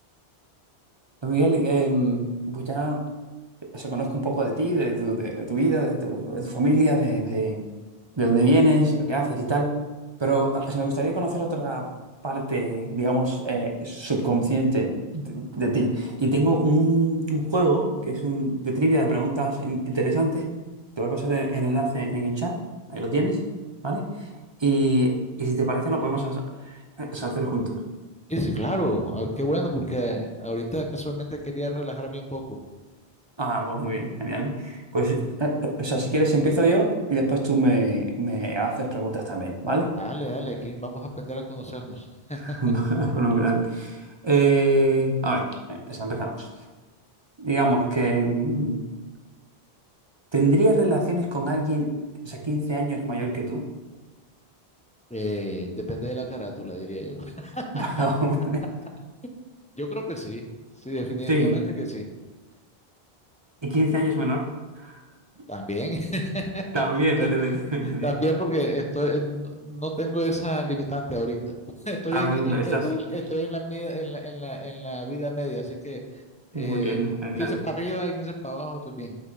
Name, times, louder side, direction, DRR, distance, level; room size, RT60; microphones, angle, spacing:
voice 1, 1.2-3.1 3.7-7.6 8.2-9.8 10.2-11.9 12.2-20.5 21.0-22.6 22.9-23.4 23.8-24.3 24.6-27.8 33.4-39.9 42.4-46.5 47.4-48.8 50.3-52.0 52.2-53.7 57.7-58.7 61.3-61.6 63.6-64.5 64.8-65.0 66.7-68.1 72.1-72.9 76.5-77.6, right 2 dB, 30° right, 1 dB, 0.7 m, -24 dB
voice 2, 28.3-32.6 40.0-42.6 43.0-43.2 55.1-57.8 59.8-60.4 60.8-62.1 65.5-66.6 67.2-67.3 67.8-71.4 71.8-76.0 76.5-77.0 77.4-79.2, equal, 10° left, 2 dB, 0.5 m, -30 dB
5.6 x 5.6 x 3.9 m, 1.2 s
omnidirectional pair, 1.1 m